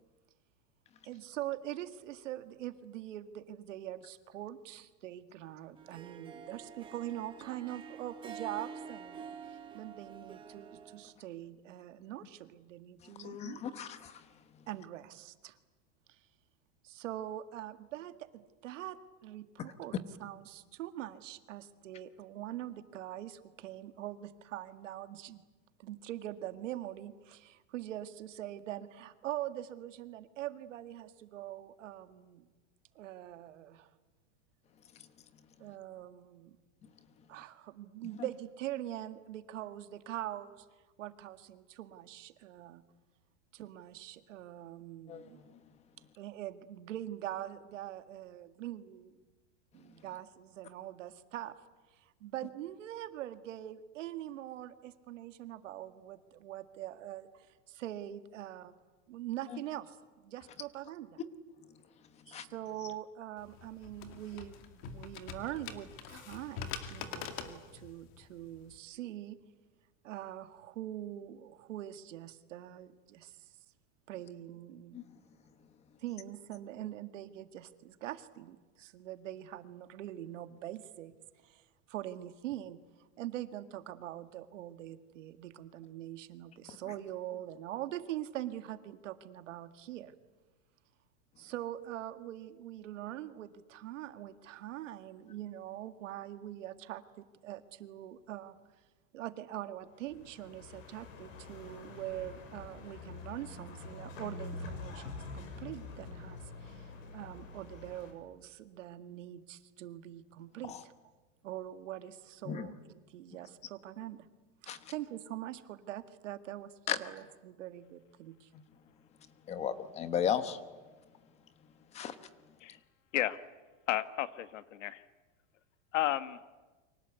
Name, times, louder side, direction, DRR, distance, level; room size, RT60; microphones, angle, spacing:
voice 1, 1.0-13.8 14.7-15.6 16.1-16.2 16.8-25.4 25.8-32.5 33.0-33.9 35.6-36.6 37.3-40.7 41.0-42.8 43.5-45.4 46.2-49.2 49.7-51.5 51.9-58.7 59.1-61.2 62.3-69.4 70.0-73.5 74.1-75.0 76.0-81.1 81.4-90.1 91.4-98.6 99.1-110.9 111.4-114.3 114.6-116.7 117.0-118.5, right 13 dB, 75° right, 9 dB, 2.0 m, -43 dB
Harp, 5.8-11.1, right 6 dB, 15° right, 1.2 m, -48 dB
voice 2, 13.0-14.2 38.1-38.2 45.1-45.4 62.3-62.4 74.9-75.0 86.7-86.8 110.7-110.8 112.5-112.7 114.7-114.8 116.9-117.0 119.5-120.6 121.9-122.1, left 8 dB, 15° left, 12 dB, 1.0 m, -35 dB
sound 1, 63.4-68.8, left 7 dB, 35° left, 2.2 m, -45 dB
sound 2, 100.0-108.1, left 3 dB, 90° left, 6.6 m, -46 dB
voice 3, 123.9-125.0 125.9-126.4, left 13 dB, 75° left, 12 dB, 1.5 m, -32 dB
29.0 x 24.5 x 8.3 m, 1.2 s
supercardioid pair, 175°, 38 cm